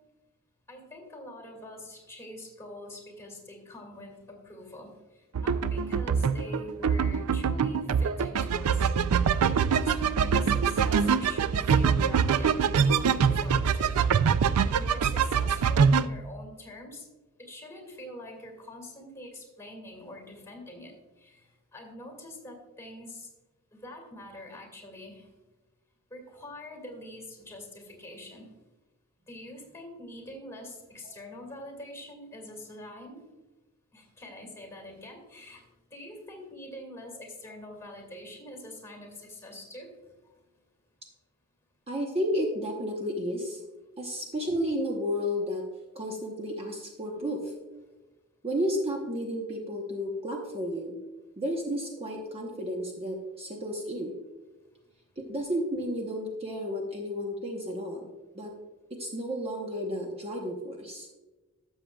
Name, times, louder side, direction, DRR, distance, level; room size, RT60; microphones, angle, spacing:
voice 1, 0.7-13.9 14.6-17.1 17.4-23.3 23.7-25.3 26.1-28.5 29.3-33.3 33.9-40.3, left 1 dB, 10° left, 2 dB, 2.1 m, -45 dB
sound 1, 5.3-16.1, right 6 dB, 75° right, 0.4 m, -24 dB
voice 2, 41.9-43.6 44.0-45.6 45.9-47.5 48.4-51.0 51.4-54.2 55.2-58.0 58.3-58.5 58.9-61.1, equal, 30° right, 1 dB, 0.9 m, -32 dB
12.5 x 7.3 x 2.3 m, 1.1 s
head